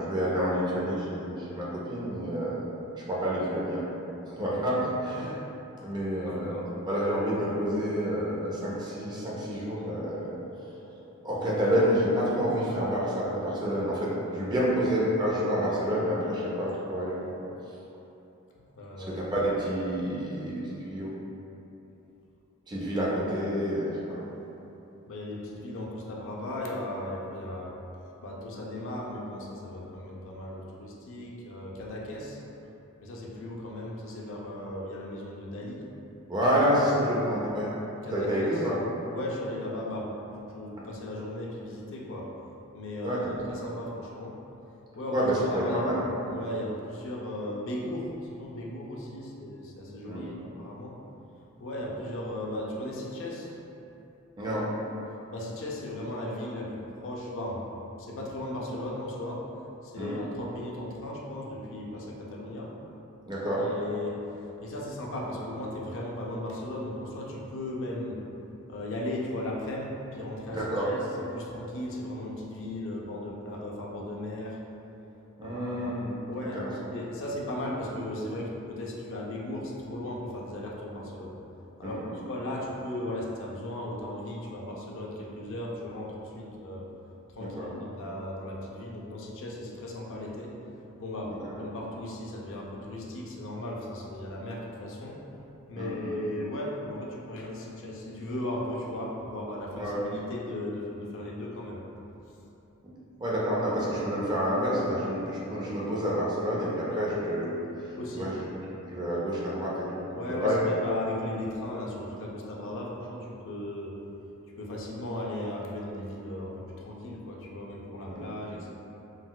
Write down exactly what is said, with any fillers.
Je vais aller en Italie chez, chez ma copine, et, euh, je ne parle pas l'italien, c'est pas grave. Mais euh, voilà, j'ai envie de me poser euh, cinq six jours euh, en Catalogne. J'ai pas trop envie de faire Barça, Barcelone. En fait, je veux bien me poser un jour à Barcelone, mais après, je sais pas trop. Parce que t'as pas des petits tuyaux, petites villes à côté. Je sais pas. Bah, il y a des petites villes en Costa Brava, il y a, il y a bah, Tossa de Mar, mais bon, ça, ça va quand même pas mal touristique. Euh, Cadaqués, mais ça, c'est plus haut quand même. Ça, c'est vers. Euh, il y a la maison de Dali. Voilà, c'est ça que je me demandais. T'as été ça? Ouais, je suis allé là-bas bah, pour passer la journée et puis visiter, quoi. Mais euh, ouais. C'est très sympa, franchement. Ouais, ouais, bah, c'est pas normal. Ouais, il y a plusieurs. Euh, Bégour, sinon Bégour aussi, c'est assez joli, apparemment. Ouais, il y a plusieurs. Euh, bah, tu connais Sitges? Non. Bah, Sitges, c'est vraiment la ville la plus proche. Enfin, c'est pas très loin de Barcelone en soi. C'est mmh. trente minutes en train, je pense, depuis Plaça Catalunya. D'accord. Et, et ça, c'est sympa parce que au moins, t'es vraiment pas loin de Barcelone. Donc, en soi, tu peux même euh, y aller, tu vois, l'après-midi, puis rentrer à Sitges. C'est plus tranquille, c'est vraiment une petite ville, bord de, euh, enfin, bord de mer. Mmh. Ouais, et ça, c'est pas mal parce que c'est vrai que peut-être si tu vas à Bégour, c'est trop loin pour faire des allers-retours Barcelone. Alors, tu vois, là, tu peux, voilà, si tu as besoin, ou tu as envie, tu vas à Barcelone quelques heures, tu rentres ensuite euh, tranquille dans la, dans la petite ville. Donc, Sitges, c'est très sympa l'été. Bon, bah, comme partout ici, ça devient un peu touristique, c'est normal, parce qu'il y a la mer de toute façon. Mais ouais, en fait, tu pourrais aller à Sitges si tu veux, un peu, tu vois, avoir la flexibilité de, de, de faire les deux quand même. Ouais, d'accord, non, parce que je veux le faire à l'inverse, je, je, je me pose à Barcelone et puis après, je, aussi. Ouais, je, je vais à gauche, à droite. Ouais, ouais, c'est ouais. Pas avec les trains, là, sur toute la Costa Brava, franchement, tu peux, tu peux facilement aller arriver dans des villes un peu plus tranquilles, quoi, tu vois, même pour la plage, et cetera.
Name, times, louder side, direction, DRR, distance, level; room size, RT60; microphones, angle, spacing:
voice 1, 0.0-2.6 3.0-3.9 4.2-5.2 5.8-6.6 6.9-10.3 11.2-17.2 19.1-20.6 20.9-21.1 22.7-24.2 36.3-37.7 38.1-38.9 43.0-43.4 45.1-46.1 50.1-50.3 54.4-54.7 60.0-60.1 63.3-63.7 70.5-70.9 75.4-76.1 76.5-76.9 81.8-82.1 87.4-87.7 91.5-91.6 95.8-96.2 99.8-100.1 103.2-107.6 108.1-110.6 118.1-118.2, equal, 20° right, -6 dB, 0.5 m, -28 dB
voice 2, 4.9-5.3 5.8-5.9 6.3-6.7 18.5-19.3 25.1-27.7 28.2-32.4 33.0-35.8 36.9-37.2 38.0-38.6 39.1-42.3 42.7-44.3 44.9-45.9 46.3-51.0 51.6-53.6 54.6-54.7 55.3-57.7 58.0-59.4 59.8-62.7 63.6-64.2 64.6-68.2 68.7-71.0 71.3-74.6 75.4-76.6 76.9-81.4 81.8-86.8 87.3-90.5 91.0-95.2 95.7-101.8 108.0-108.3 110.1-114.0 114.6-118.7, left 1 dB, 60° left, -3 dB, 0.5 m, -36 dB
3.8 x 2.3 x 2.2 m, 2.9 s
head